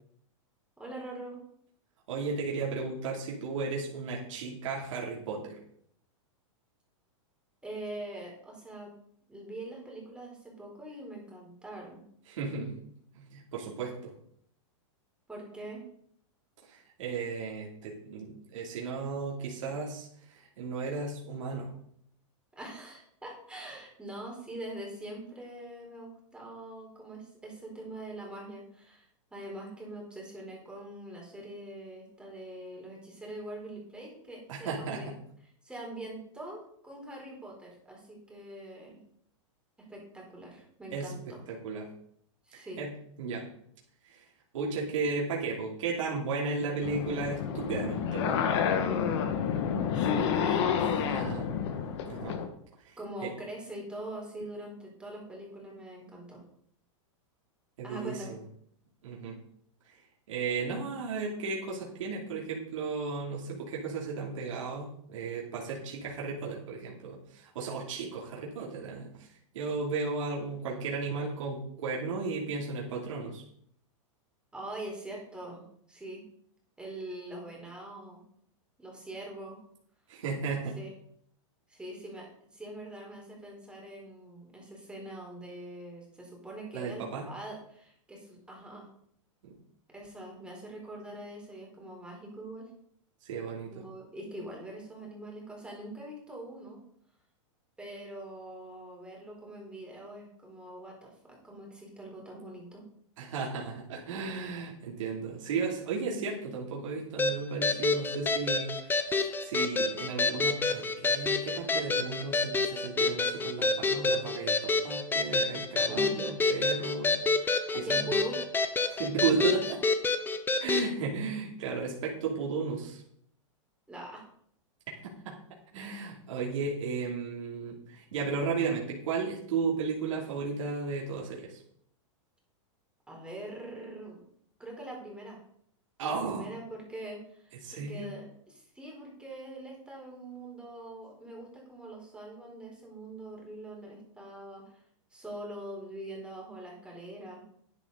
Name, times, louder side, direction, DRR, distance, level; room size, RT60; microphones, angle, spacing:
voice 1, 0.8-1.4 7.6-8.9 9.3-12.0 15.3-15.9 22.6-35.1 35.6-39.0 39.8-41.4 42.5-42.8 49.9-51.0 53.0-56.4 57.8-58.4 74.5-75.6 75.9-76.2 76.8-78.2 78.8-79.6 80.8-80.9 81.7-88.9 89.9-92.7 93.7-96.8 97.8-102.9 115.9-116.3 117.7-118.4 123.9-124.2 133.1-134.2 134.6-135.4 136.1-138.2 138.5-144.8 145.1-147.4, right 1 dB, 5° right, -1 dB, 4.0 m, -43 dB
voice 2, 2.1-5.6 12.3-12.8 13.1-14.1 16.6-21.7 34.5-35.1 40.9-41.9 42.5-43.4 44.0-44.3 44.5-48.7 51.1-51.5 52.1-52.4 52.8-53.3 57.8-58.4 59.0-59.4 59.8-59.9 60.3-73.4 80.1-80.8 86.7-87.3 89.4-89.5 93.2-93.8 103.2-117.2 117.7-118.1 118.8-119.8 120.6-123.0 125.0-125.4 125.7-131.6 136.0-136.5 137.6-138.1, right 4 dB, 75° right, -3 dB, 3.1 m, -34 dB
sound 1, 46.8-52.5, left 7 dB, 55° left, 1.8 m, -29 dB
sound 2, 107.2-120.9, left 3 dB, 10° left, 0.9 m, -28 dB
11.0 x 10.0 x 4.0 m, 0.66 s
hypercardioid pair, 135°, 17 cm